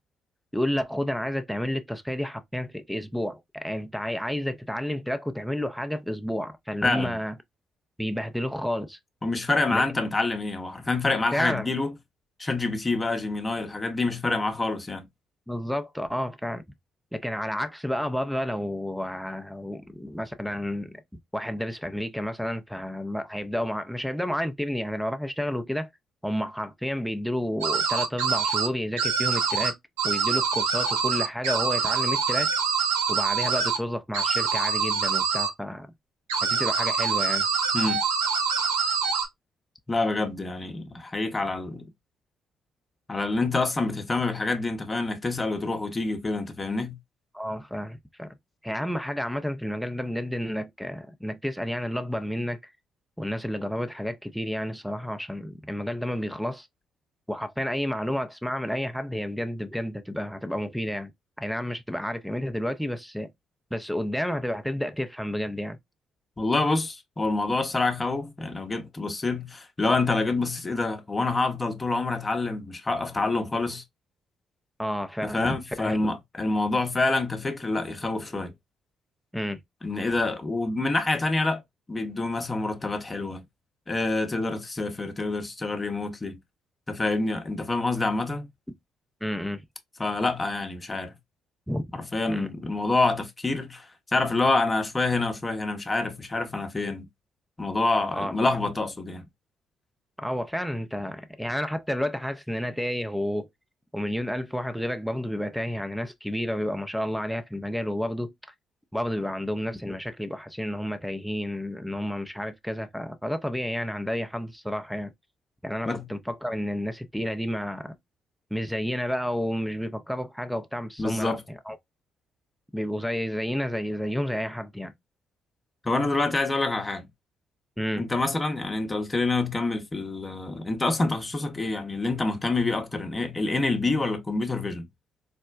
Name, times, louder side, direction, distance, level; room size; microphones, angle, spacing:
voice 1, 0.5-7.4 8.0-9.0 9.7-9.8 11.3-11.7 15.5-16.6 17.1-21.0 21.3-25.9 26.2-29.8 30.0-32.5 33.1-35.9 36.4-37.5 47.3-48.4 48.6-52.7 53.2-56.7 57.3-61.1 61.4-63.3 63.7-65.8 74.8-76.1 79.3-79.6 89.2-89.6 91.7-91.9 92.3-92.5 98.1-98.4 100.2-103.5 103.9-108.3 108.9-115.1 115.6-118.0 118.5-121.8 122.7-124.9 127.8-128.1, equal, ahead, 0.6 m, -30 dB
voice 2, 6.8-7.2 9.2-11.9 12.4-15.1 37.7-38.0 39.9-41.8 43.1-47.0 66.4-73.8 75.2-78.5 79.8-81.6 81.9-83.4 83.9-86.4 86.9-88.5 90.0-91.1 91.9-97.1 97.6-99.2 115.9-116.1 121.0-121.4 125.8-127.1 128.0-134.9, left 3 dB, 30° left, 0.9 m, -27 dB
sound 1, 27.6-28.7 29.0-29.7 30.0-33.8 34.1-35.5 36.3-39.3, right 5 dB, 85° right, 0.6 m, -25 dB
4.3 x 2.1 x 2.4 m
hypercardioid pair, 45°, 0 cm